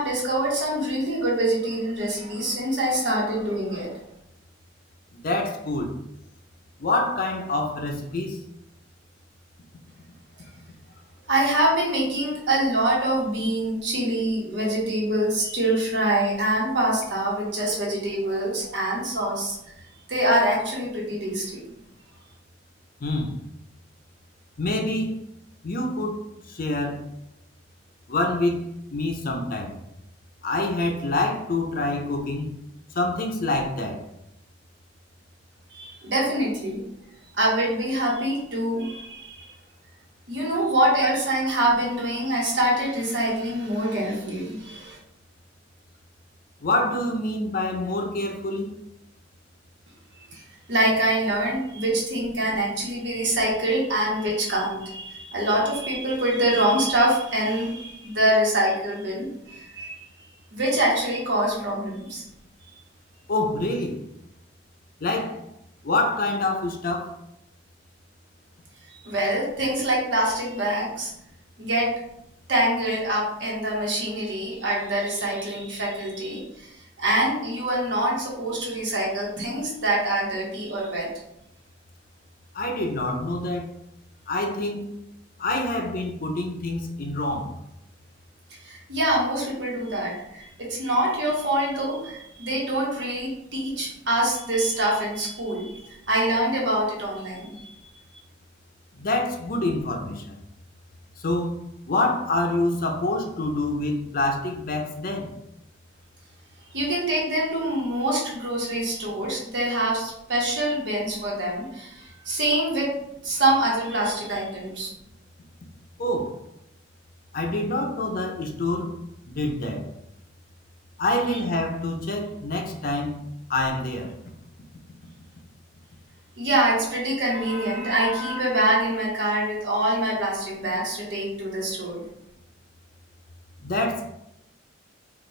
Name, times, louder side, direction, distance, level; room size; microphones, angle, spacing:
voice 1, 0.0-3.9 11.3-19.6 20.1-21.6 35.7-36.8 37.3-39.5 40.3-45.0 50.3-50.4 50.7-59.9 60.5-62.2 69.0-71.1 71.6-71.9 72.5-76.7 77.0-81.1 88.6-95.8 96.1-97.8 106.7-112.9 113.2-114.9 126.4-132.0, right 1 dB, 70° right, 1.3 m, -25 dB
voice 2, 5.1-5.9 6.8-8.4 23.0-23.4 24.6-25.1 25.6-27.1 28.1-29.8 30.4-32.5 33.0-34.0 46.6-48.8 63.3-64.0 65.0-65.4 65.8-67.2 82.5-83.7 84.3-84.9 85.4-87.5 98.9-100.4 101.2-101.6 101.9-105.3 116.0-116.4 117.3-119.0 119.3-119.9 121.0-123.2 123.5-124.1 133.6-134.1, left 2 dB, 50° left, 0.5 m, -26 dB
4.1 x 2.5 x 3.2 m
head